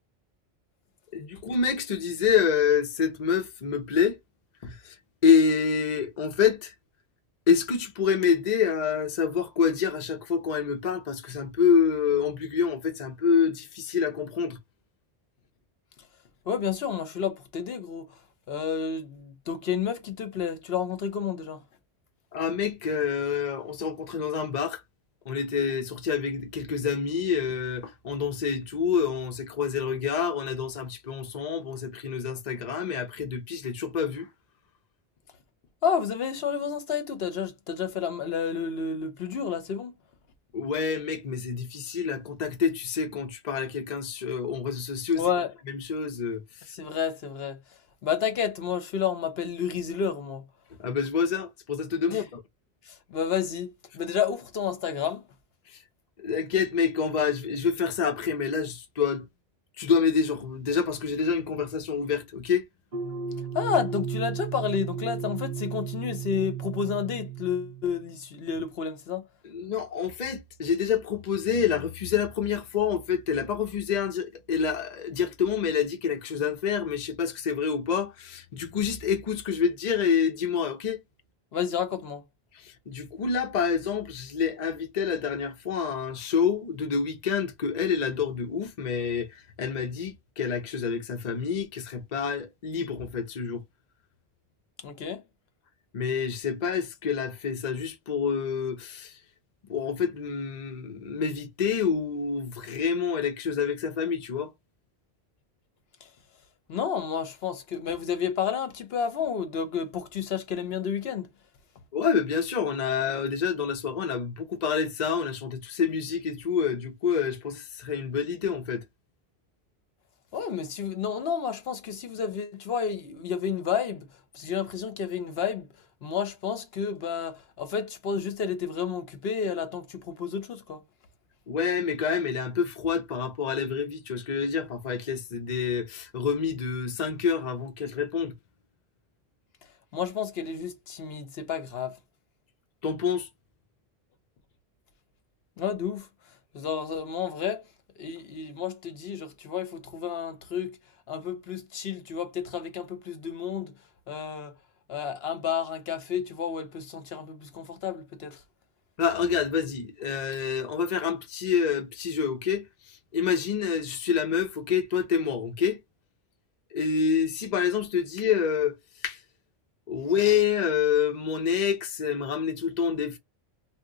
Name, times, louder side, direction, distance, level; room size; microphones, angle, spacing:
voice 1, 1.1-4.2 4.6-5.0 5.2-6.7 7.5-14.6 22.3-24.8 25.3-34.3 40.5-45.3 45.7-46.7 50.8-52.4 55.7-55.8 56.2-59.3 59.8-62.6 69.4-81.0 82.5-93.6 95.9-99.2 99.7-104.5 111.9-118.8 131.5-138.3 142.8-143.3 159.0-165.8 166.7-168.8 169.0-169.2 169.9-173.2, left 6 dB, 45° left, 0.7 m, -27 dB
voice 2, 16.5-18.1 18.5-21.6 35.8-39.9 45.2-45.5 46.7-47.6 48.0-50.4 52.1-52.2 52.8-55.2 63.5-69.3 81.5-82.2 94.8-95.2 106.7-111.3 120.3-124.1 124.3-125.7 126.0-130.8 139.9-142.0 145.6-146.1 146.5-147.7 148.0-150.8 151.1-153.7 154.1-154.5 154.9-158.4, left 7 dB, 70° left, 0.9 m, -30 dB
sound 1, 62.9-68.1, right 7 dB, 45° right, 0.6 m, -34 dB
2.8 x 2.2 x 3.6 m
omnidirectional pair, 1.1 m